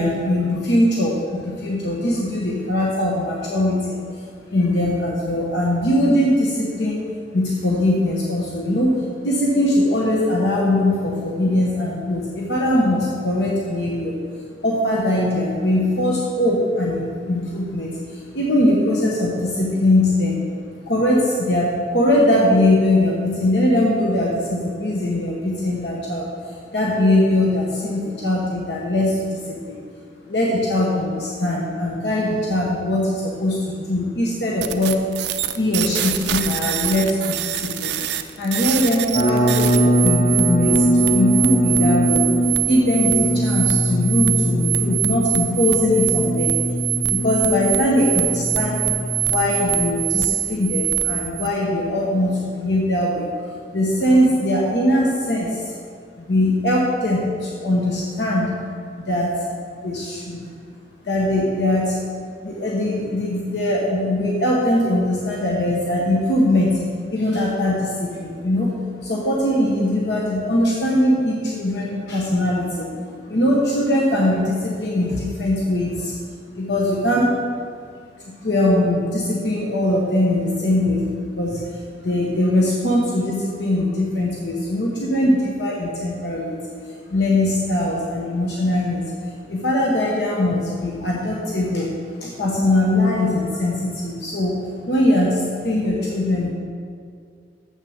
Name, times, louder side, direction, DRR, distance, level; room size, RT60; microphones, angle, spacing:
voice 1, 0.0-4.0 4.5-7.1 7.3-14.2 14.6-20.4 20.9-26.3 26.7-29.8 30.3-35.0 35.6-37.9 38.4-42.2 42.7-46.5 47.1-48.9 49.3-53.3 53.7-55.7 56.2-58.5 59.0-59.4 59.8-60.4 61.0-62.0 62.4-66.8 67.1-68.7 69.0-76.1 76.6-77.3 78.4-81.1 81.4-81.6 82.0-86.6 87.1-89.1 89.5-91.9 92.2-94.6 94.9-96.5, left 1 dB, 70° left, -3 dB, 1.2 m, -21 dB
sound 1, 34.6-51.5, right 13 dB, 70° right, 0.5 m, -24 dB
sound 2, 39.1-50.1, equal, 50° left, 0.8 m, -21 dB
7.4 x 6.7 x 6.5 m, 2.2 s
head